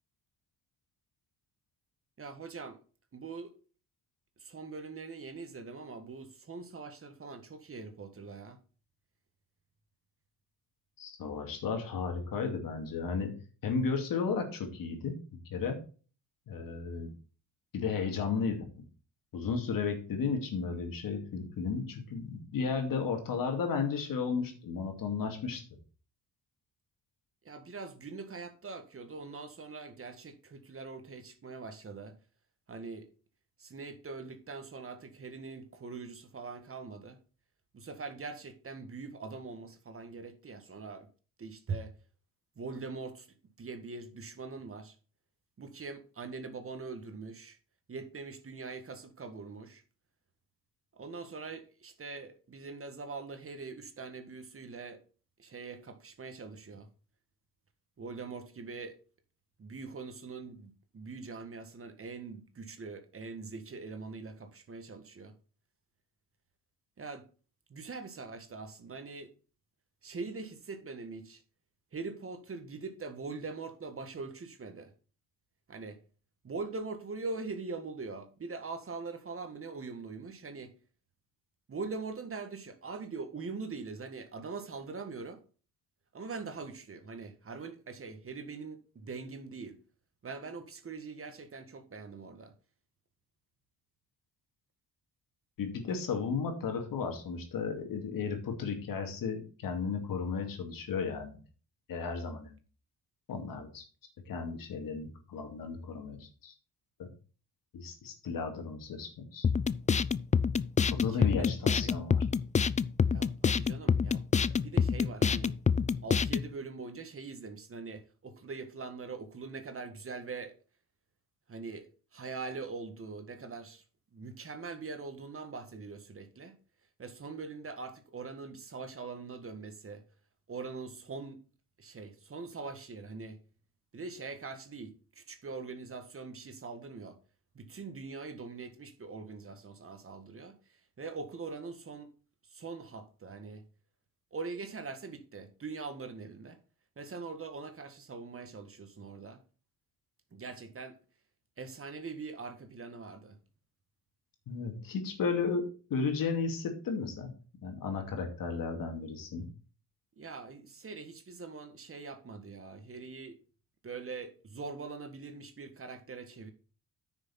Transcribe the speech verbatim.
Ya hocam, bu son bölümlerini yeni izledim ama bu son savaşları falan çok iyi Harry Potter'da ya. Savaşlar harikaydı bence. Yani hem görsel olarak çok iyiydi bir kere. Ee, Bir de heyecanlıydı. Uzun süre beklediğin için böyle bir şey fil- film. Çünkü bir yerde ortalarda bence şey olmuştu, monotonlaşmıştı. Ya biraz günlük hayatta akıyordu. Ondan sonra gerçek kötüler ortaya çıkmaya başladı. Hani Snape de öldükten sonra artık Harry'nin koruyucusu falan kalmadı. Bu sefer gerçekten büyüyüp adam olması falan gerekti ya. Sonra de işte Voldemort diye bir düşmanın var. Bu kim? Anneni babanı öldürmüş. Yetmemiş dünyayı kasıp kavurmuş. Ondan sonra işte bizim de zavallı Harry üç tane büyüsüyle şeye kapışmaya çalışıyor. Voldemort gibi büyü konusunun büyü camiasının en güçlü, en zeki elemanıyla kapışmaya çalışıyor. Ya güzel bir savaştı aslında. Hani şeyi de hissetmedim hiç. Harry Potter gidip de Voldemort'la baş ölçüşmedi. Hani Voldemort vuruyor, Harry yamuluyor. Bir de asaları falan mı ne uyumluymuş. Hani Voldemort'un derdi şu. Abi diyor, uyumlu değiliz. Hani adama saldıramıyorum. Ama ben daha güçlüyüm. Hani Harmony şey Harry benim dengim değil. Ben ben o psikolojiyi gerçekten çok beğendim orada. Bir, bir de savunma tarafı var sonuçta. Harry Potter hikayesi kendini korumaya çalışıyor yani. E, her zaman öyle. Onlar da sonuçta kendi şeylerini, alanlarını korumaya çalışıyor. İst- İstila durumu söz konusu. Orada da bir ajitasyon var. Ya tabii canım ya. Bir de şey var. Hani altı yedi bölüm boyunca şeyi izlemişsin. Hani okulda yapılanları, okulun ne kadar güzel ve hani hayali olduğu, ne kadar mükemmel bir yer olduğundan bahsediliyor sürekli. Ve son bölümde artık oranın bir savaş alanına dönmesi, oranın son şey, son savaş yeri hani bir de şeye karşı değil, küçük bir organizasyon bir şey saldırmıyor. Bütün dünyayı domine etmiş bir organizasyon sana saldırıyor. Ve okul oranın son son hattı hani oraya geçerlerse bitti. Dünya onların elinde. Ve sen orada ona karşı savunmaya çalışıyorsun orada. Gerçekten efsanevi bir arka planı vardı. Evet, hiç böyle ö- öleceğini hissettin mi sen? Yani ana karakterlerden birisin. Ya seri hiçbir zaman şey yapmadı ya. Harry'i böyle zorbalanabilirmiş bir karaktere çevir.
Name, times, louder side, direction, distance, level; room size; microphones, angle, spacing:
voice 1, 2.2-2.8 3.1-3.5 4.4-8.6 27.4-32.2 32.7-33.1 33.6-37.2 37.7-41.1 41.4-41.9 42.6-43.3 43.6-44.9 45.6-47.6 47.9-49.8 50.9-55.0 55.4-56.9 58.0-59.0 59.6-65.3 67.0-67.2 67.7-69.3 70.0-71.4 71.9-74.9 75.7-76.0 76.4-80.7 81.7-85.4 86.1-89.8 90.2-92.5 111.1-111.9 113.1-115.6 116.0-120.6 121.5-123.8 124.1-126.6 127.0-130.0 130.5-131.4 131.8-133.4 133.9-137.2 137.5-142.1 142.4-143.6 144.3-146.6 147.0-149.4 150.3-151.0 151.6-153.4 160.2-163.4 163.8-166.5, right 4 dB, 35° right, 1.6 m, -42 dB
voice 2, 11.0-13.3 13.6-15.8 16.5-17.1 17.7-18.8 19.3-25.6 95.6-101.4 101.9-102.5 103.3-103.8 104.3-106.5 107.0-107.1 107.7-109.4 110.9-112.2 154.5-157.3 157.6-159.5, left 5 dB, 65° left, 2.4 m, -34 dB
sound 1, 109.4-116.5, left 6 dB, 20° left, 0.4 m, -27 dB
9.6 x 6.3 x 4.2 m
cardioid pair, 75°, 36 cm